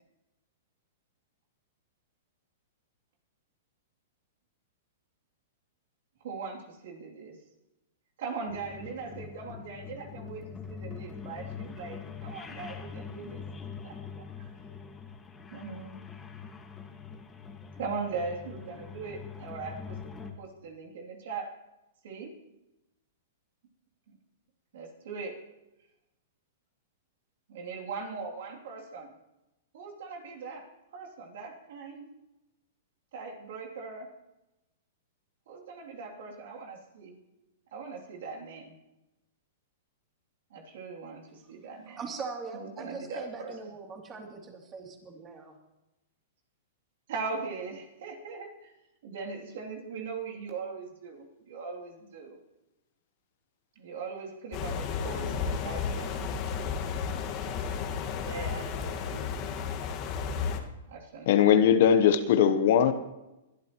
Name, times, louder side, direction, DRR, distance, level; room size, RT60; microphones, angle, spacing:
voice 1, 6.2-7.4 8.2-13.5 13.8-14.5 15.5-16.0 17.8-21.5 22.0-22.3 24.7-25.4 27.5-29.1 29.7-30.7 30.9-32.1 33.1-34.1 35.5-37.2 37.7-38.7 40.5-42.0 42.5-43.6 47.1-48.7 49.0-52.4 53.8-56.2 58.2-59.6 60.9-61.7, right 4 dB, 65° right, 0 dB, 2.9 m, -40 dB
sound 1, 8.5-20.3, left 6 dB, 15° left, 1.6 m, -43 dB
voice 2, 41.9-45.6, right 4 dB, 25° right, 1 dB, 3.0 m, -41 dB
sound 2, 54.5-60.6, left 6 dB, 40° left, 1.7 m, -33 dB
voice 3, 61.3-62.9, left 9 dB, 60° left, 11 dB, 1.0 m, -20 dB
21.5 x 12.0 x 3.1 m, 0.96 s
hypercardioid pair, 120°, 0 cm